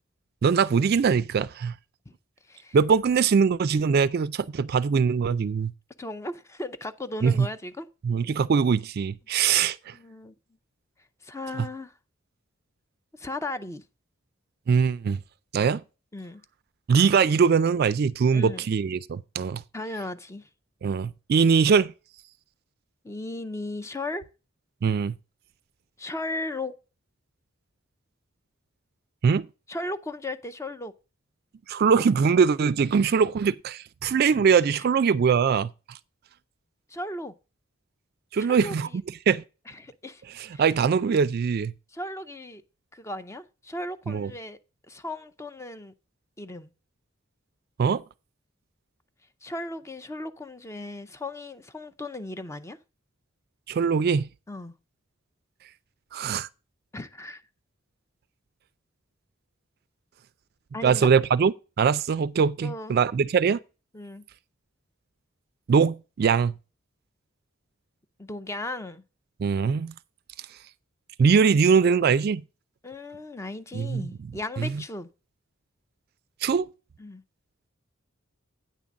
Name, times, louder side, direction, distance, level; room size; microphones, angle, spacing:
voice 1, 0.4-1.8 2.7-5.7 7.2-7.5 8.0-9.9 11.6-11.7 14.7-15.2 15.5-15.8 16.9-19.6 20.8-21.9 24.8-25.2 29.2-29.5 31.7-36.0 38.3-39.4 40.3-41.7 44.1-44.3 47.8-48.0 53.7-54.3 56.1-56.5 60.8-63.6 65.7-66.5 69.4-69.9 71.2-72.4 73.7-74.3 74.6-74.8 76.4-76.7, right 6 dB, 50° right, 0.3 m, -22 dB
voice 2, 6.0-7.9 9.9-10.3 11.2-11.9 13.2-13.8 16.1-16.4 18.3-18.7 19.7-20.5 23.0-24.2 26.0-26.7 29.7-30.9 36.9-37.3 38.4-38.7 39.8-40.2 40.5-40.6 41.9-42.6 42.9-44.6 44.9-45.9 46.4-46.7 49.4-52.8 54.5-54.7 56.9-57.4 60.7-61.1 62.6-63.0 63.9-64.2 68.2-69.0 72.8-75.1 77.0-77.2, left 2 dB, 15° left, 0.5 m, -36 dB
9.2 x 3.8 x 7.1 m
head